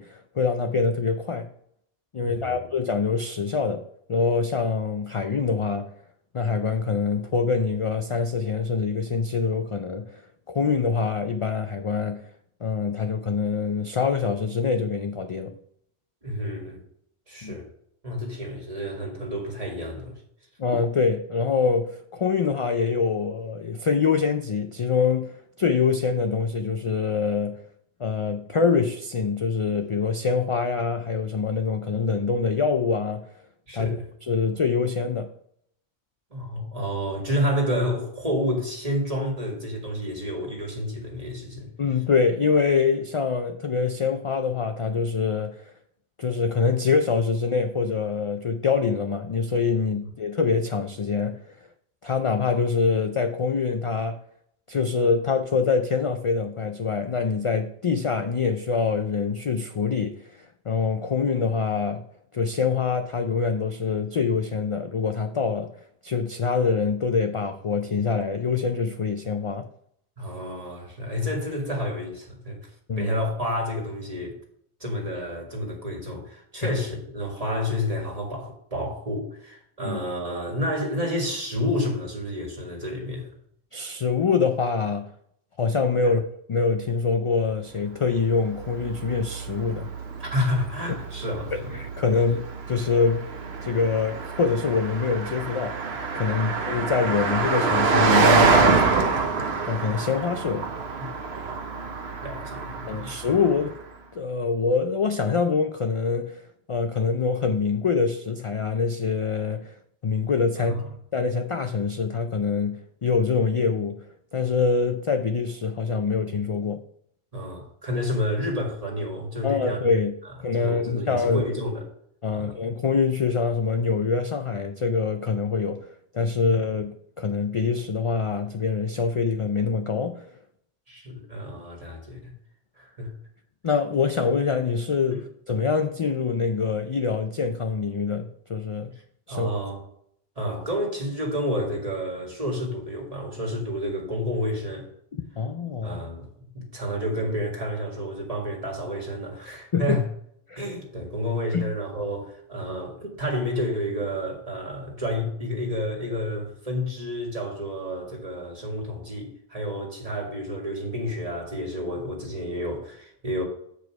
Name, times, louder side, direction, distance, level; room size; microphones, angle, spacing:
voice 1, 0.0-1.5 2.1-3.8 4.1-5.9 6.3-10.2 10.5-12.2 12.6-15.5 17.4-17.5 20.6-27.6 28.0-33.3 33.7-34.0 34.3-35.3 41.8-45.7 46.2-51.5 52.0-54.2 54.7-62.0 62.3-65.7 66.0-69.7 72.9-73.1 76.6-76.7 79.8-80.0 83.7-85.1 85.6-86.2 86.5-89.9 91.5-93.2 93.6-99.2 99.7-100.7 102.9-103.7 104.1-106.4 106.7-109.7 110.0-110.8 111.1-114.0 114.3-116.8 119.4-120.1 120.4-121.5 122.2-130.3 133.6-138.9 139.3-139.6 145.4-146.0 149.7-150.0 150.5-150.6 151.5-151.7, left 5 dB, 55° left, 0.3 m, -25 dB
voice 2, 2.2-2.6 16.2-16.8 17.3-17.7 18.0-20.2 33.7-34.0 36.3-41.7 70.2-72.6 73.0-74.4 74.8-83.3 86.0-86.1 90.2-91.7 92.3-92.4 101.0-101.1 102.2-103.1 110.6-110.8 117.3-120.0 120.5-121.8 122.3-122.6 130.9-132.3 132.8-133.1 135.1-135.2 139.3-139.8 140.4-144.9 145.8-150.0 150.6-163.4, equal, 35° right, 1.9 m, -30 dB
Car passing by, 88.1-103.8, right 4 dB, 70° right, 1.2 m, -26 dB
7.8 x 5.0 x 4.6 m
omnidirectional pair, 1.1 m